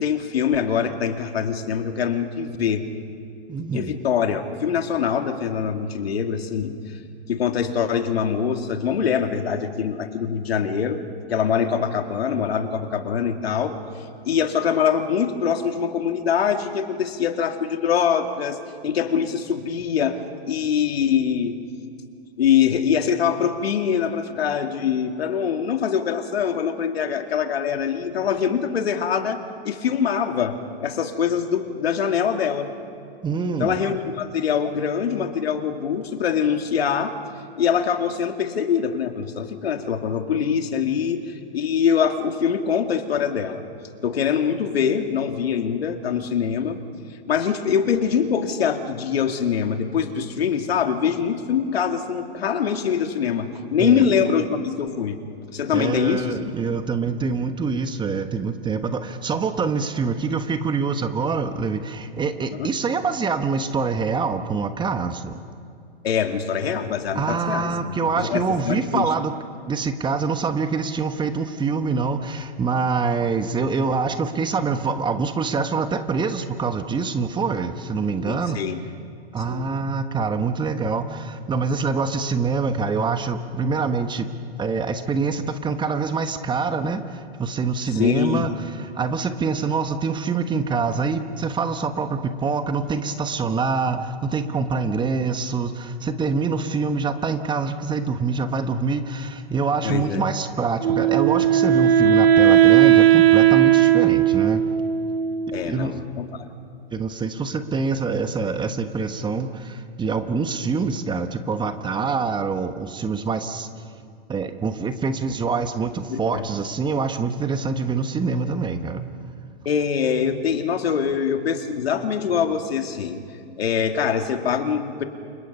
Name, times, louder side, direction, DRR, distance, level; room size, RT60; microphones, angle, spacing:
voice 1, 0.0-2.8 3.7-6.8 7.3-11.0 11.3-13.8 14.2-18.6 18.8-20.2 20.5-21.6 22.4-32.7 33.6-37.1 37.6-43.6 44.0-46.8 47.3-55.2 55.5-56.6 62.5-62.7 66.0-67.8 68.1-69.0 78.2-78.8 79.4-79.7 87.9-88.5 99.8-100.2 105.5-106.5 116.1-116.5 119.6-123.2 123.6-125.0, left 7 dB, 70° left, 5 dB, 2.4 m, -23 dB
voice 2, 3.5-3.9 33.2-33.8 53.8-54.1 55.7-65.4 67.1-69.3 69.7-78.6 79.3-84.3 84.6-88.5 88.8-104.6 105.7-105.9 106.9-113.7 114.3-119.0, right 4 dB, 15° right, 8 dB, 1.2 m, -25 dB
Wind instrument woodwind instrument, 100.8-105.9, right 11 dB, 75° right, 2.4 m, -16 dB
29.5 x 25.5 x 5.5 m, 2.4 s
hypercardioid pair, 115°, 31 cm